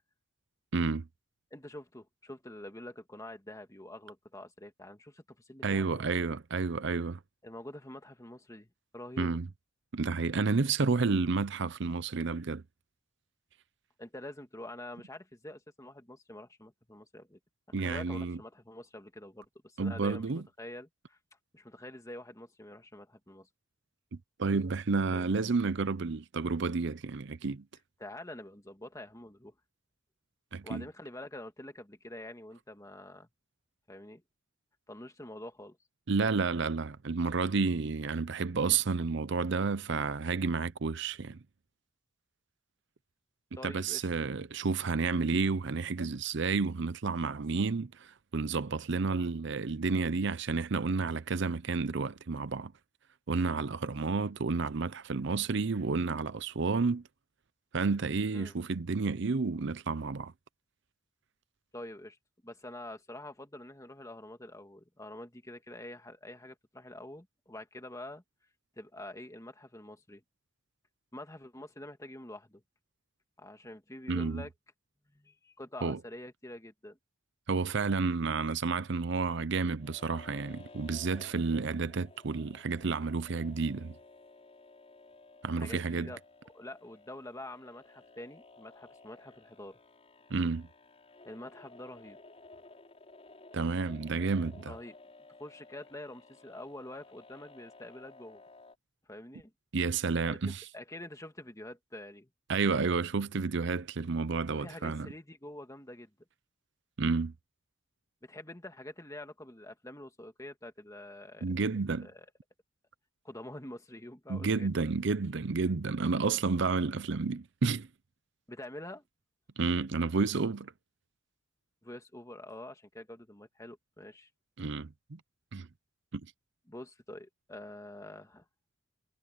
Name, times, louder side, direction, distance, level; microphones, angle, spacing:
voice 1, 0.7-1.0 5.6-7.2 9.2-9.5 9.9-12.6 17.7-18.4 19.8-20.4 24.4-27.6 30.5-30.8 36.1-41.4 43.6-52.7 53.3-57.0 57.7-60.3 74.1-74.4 75.8-76.0 77.5-83.9 85.4-86.1 90.3-90.7 93.5-94.7 99.7-100.7 102.5-105.1 107.0-107.3 111.4-112.1 114.3-117.9 119.6-120.7 124.6-125.2 125.5-125.7 126.1-126.3, right 4 dB, 60° right, 0.7 m, -31 dB
voice 2, 1.5-6.1 7.4-9.3 14.0-17.4 17.8-20.3 20.6-21.2 21.5-23.5 25.1-25.4 28.0-29.5 30.6-33.3 33.9-34.2 34.9-35.8 43.5-44.1 58.3-58.5 61.7-62.2 62.4-68.2 68.8-70.2 71.1-72.6 73.4-74.5 75.1-77.0 85.5-86.2 86.5-89.8 91.2-92.2 94.7-95.0 95.4-98.4 99.1-99.5 100.3-102.3 104.5-106.1 108.2-111.5 112.0-112.3 113.2-114.9 118.5-119.0 121.8-124.3 126.7-128.5, left 1 dB, 15° left, 2.0 m, -46 dB
sound 1, 79.8-98.8, left 3 dB, 30° left, 4.8 m, -55 dB
head